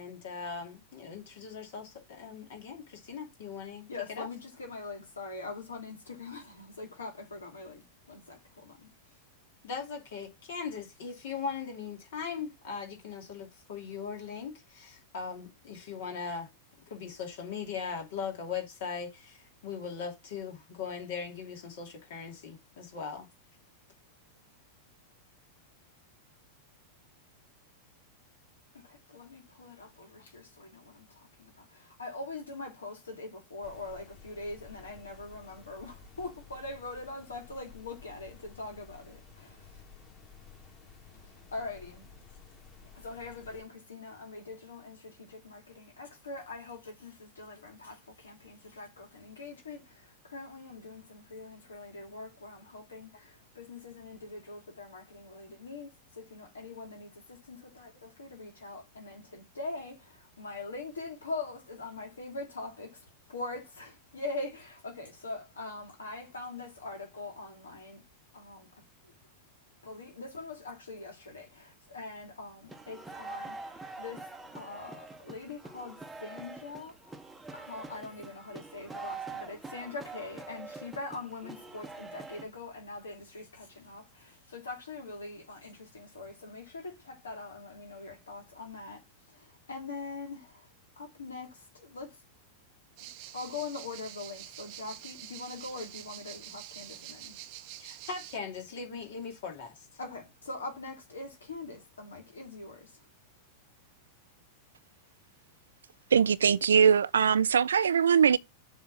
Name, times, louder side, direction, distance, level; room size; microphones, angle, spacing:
voice 1, 0.0-4.3 9.6-16.5 16.9-23.3 47.6-47.7 97.8-99.9, left 6 dB, 55° left, 2.8 m, -39 dB
voice 2, 3.9-8.9 28.7-39.8 41.2-42.1 42.9-63.0 63.3-68.0 68.3-69.1 69.8-77.0 77.5-89.0 89.3-90.7 91.0-92.2 93.0-97.4 100.0-103.0, left 3 dB, 70° left, 2.8 m, -43 dB
sound 1, 33.6-43.6, left 5 dB, 30° left, 3.0 m, -54 dB
sound 2, 72.7-82.4, right 3 dB, 10° right, 1.0 m, -45 dB
sound 3, 93.0-98.4, right 13 dB, 45° right, 0.7 m, -46 dB
voice 3, 106.1-108.4, right 7 dB, 70° right, 0.3 m, -22 dB
7.2 x 3.6 x 5.9 m
figure-of-eight pair, 90°, 0 cm